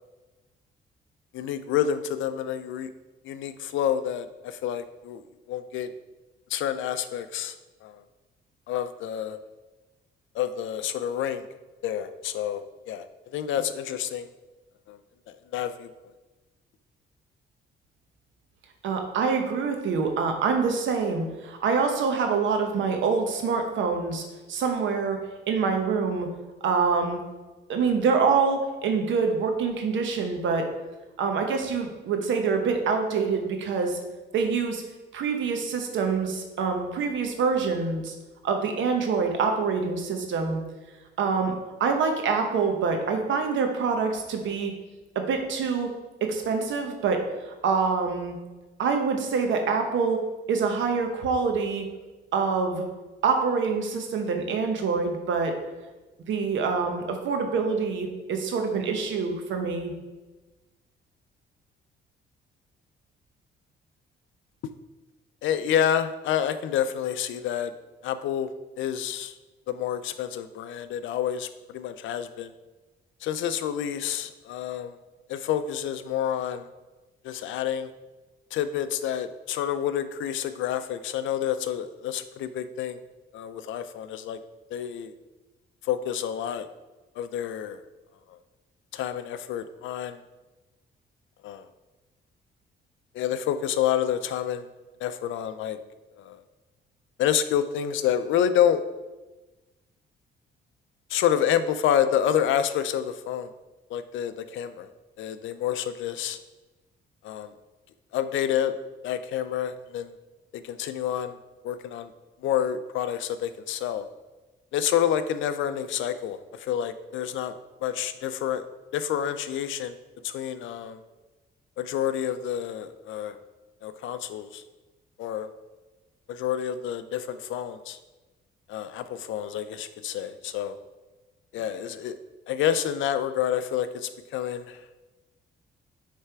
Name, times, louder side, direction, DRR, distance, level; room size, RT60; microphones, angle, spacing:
voice 1, 1.3-2.9 3.2-5.2 5.5-5.9 6.5-7.6 7.8-8.0 8.7-9.4 10.3-11.5 11.8-13.1 13.3-14.3 14.9-15.0 15.3-15.9 64.6-64.7 65.4-67.7 68.0-68.5 68.8-69.3 69.7-72.5 73.2-75.0 75.3-76.7 77.2-77.9 78.5-83.0 83.3-84.4 84.7-85.1 85.8-86.7 87.2-87.8 88.3-88.4 88.9-90.2 91.4-91.7 93.1-94.7 95.0-95.8 96.2-96.4 97.2-98.8 101.1-103.5 103.9-104.9 105.2-106.4 107.2-107.5 108.1-108.7 109.0-110.1 110.5-111.4 111.6-112.1 112.4-114.1 114.7-118.6 118.9-120.0 120.2-121.0 121.8-123.4 123.8-124.6 125.2-125.5 126.3-128.0 128.7-130.8 131.5-132.2 132.5-134.8, left 9 dB, 75° left, 12 dB, 0.4 m, -28 dB
voice 2, 18.8-25.2 25.5-26.3 26.6-27.2 27.7-30.7 31.2-34.0 34.3-34.8 35.1-38.1 38.4-40.6 41.2-41.5 41.8-44.7 45.1-45.9 46.2-48.3 48.8-50.2 50.5-51.8 52.3-52.9 53.2-55.6 56.3-59.9, right 5 dB, 70° right, 4 dB, 1.0 m, -25 dB
6.5 x 3.4 x 4.5 m, 1.2 s
cardioid pair, 90°, 20 cm